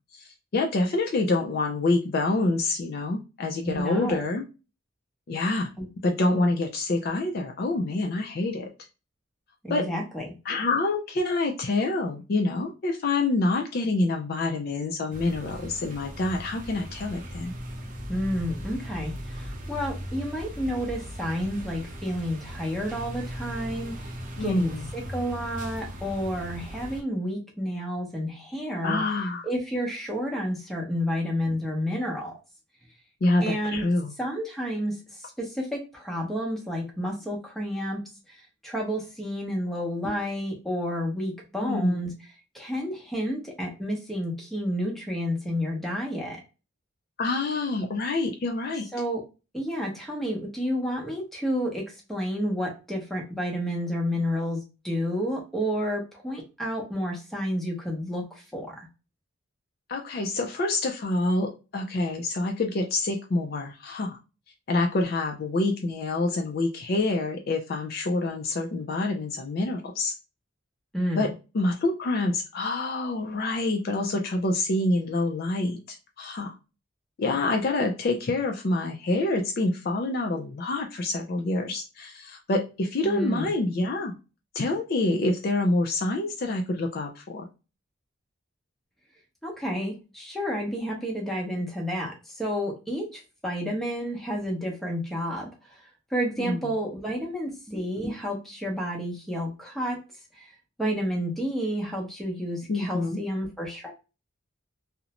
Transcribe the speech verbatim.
Yeah, definitely don't want weak bones, you know, as you get No. older. Yeah, but don't wanna get sick either. Oh, man, I hate it. But Exactly. how can I tell, you know, if I'm not getting enough vitamins or minerals in my diet? How can I tell it then? Mm, okay. Well, you might notice signs like feeling tired all the time, getting Hmm. sick a lot, or having weak nails and hair Ah, if you're short on certain vitamins or minerals. yeah, that's And true. sometimes specific problems like muscle cramps, trouble seeing in low light, or weak bones Mm. can hint at missing key nutrients in your diet. Ah, right, you're right. So, yeah, tell me, do you want me to explain what different vitamins or minerals do, or point out more signs you could look for? Okay, so first of all, okay, so I could get sick more, huh? And I could have weak nails and weak hair if I'm short on certain vitamins or minerals. Mm, But muscle cramps, oh, right, but also trouble seeing in low light. Huh. Yeah, I gotta take care of my hair. It's been falling out a lot for several years. But if you don't mm. mind, yeah, tell me if there are more signs that I could look out for. Okay, sure, I'd be happy to dive into that. So each vitamin has a different job. For Hmm. example, vitamin C helps your body heal cuts. Vitamin D helps you use Mm-hmm. calcium for stress.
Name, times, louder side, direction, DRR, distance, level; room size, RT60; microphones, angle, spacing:
voice 1, 0.2-4.4 5.3-5.7 6.0-8.7 9.7-9.9 10.5-17.5 24.4-24.9 28.8-29.5 33.2-34.1 41.6-42.0 47.2-48.9 59.9-64.2 64.7-70.1 71.2-75.8 76.2-76.5 77.2-84.2 84.5-87.5 96.4-96.7 102.7-103.2, left 2 dB, 45° left, 3 dB, 0.3 m, -27 dB
voice 2, 3.6-4.2 5.8-5.9 9.6-10.3 18.1-23.9 24.4-29.0 29.4-32.3 33.4-33.8 34.2-38.0 38.3-42.1 42.5-46.4 48.9-49.2 49.5-58.9 70.9-71.3 83.0-83.5 89.4-95.8 96.1-100.0 100.3-100.5 100.8-103.9, equal, ahead, -2 dB, 0.7 m, -30 dB
sound 1, 15.1-27.0, equal, 40° right, 0.5 m, -38 dB
2.4 x 2.0 x 2.9 m, 0.30 s
head